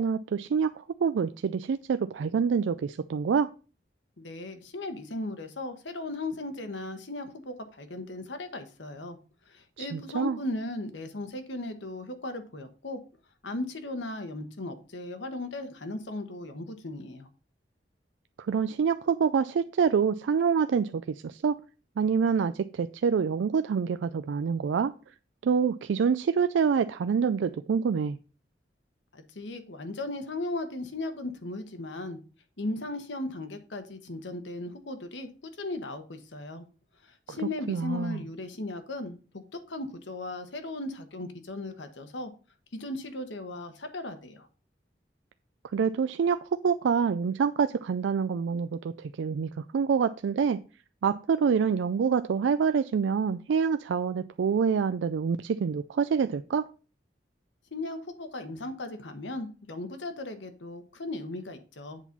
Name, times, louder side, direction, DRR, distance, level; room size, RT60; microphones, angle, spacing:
voice 1, 0.0-3.5 9.8-10.4 18.5-21.6 22.0-24.9 25.4-28.2 37.7-38.2 45.7-50.6 51.0-56.7, right 6 dB, 85° right, 11 dB, 0.3 m, -26 dB
voice 2, 4.2-9.2 9.5-13.0 13.4-17.3 29.1-32.2 32.6-36.6 37.0-42.3 42.7-44.5 57.7-62.0, left 2 dB, 80° left, 8 dB, 1.2 m, -37 dB
8.0 x 4.1 x 5.9 m, 0.36 s
head